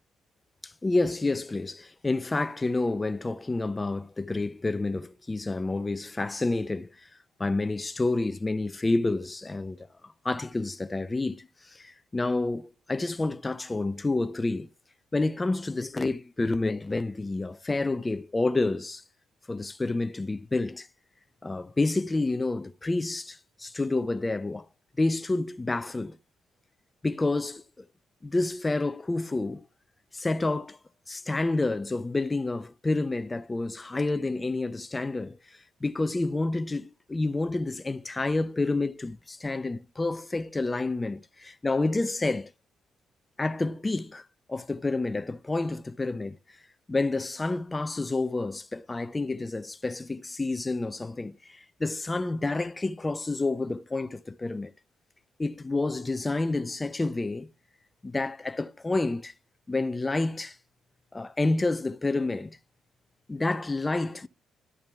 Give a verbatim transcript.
Yes, yes, please. In fact, you know, when talking about the Great Pyramid of Giza, I'm always fascinated by many stories, many fables, and uh, articles that I read. Now, I just want to touch on two or three. When it comes to this Great Pyramid, when the uh, Pharaoh gave orders for this pyramid to be built, uh, basically, you know, the priest stood over there. They stood baffled because this Pharaoh Khufu set out standards of building a pyramid that was higher than any other standard, because he wanted to he wanted this entire pyramid to stand in perfect alignment. Now it is said at the peak of the pyramid, at the point of the pyramid, when the sun passes over, spe- I think it is a specific season or something, the sun directly crosses over the point of the pyramid. It was designed in such a way that at the point when light uh, enters the pyramid, that light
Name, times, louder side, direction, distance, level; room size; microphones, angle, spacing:
voice 1, 0.6-7.1 7.4-14.7 15.1-19.0 19.5-20.9 21.4-24.7 25.0-26.2 27.0-27.8 28.2-29.7 30.1-30.8 31.1-42.5 43.4-46.4 46.9-54.7 55.4-57.5 58.0-59.3 59.7-60.6 61.1-62.6 63.3-64.3, left 2 dB, 20° left, 0.4 m, -29 dB
12.0 x 11.0 x 2.3 m
cardioid pair, 90°, 0 cm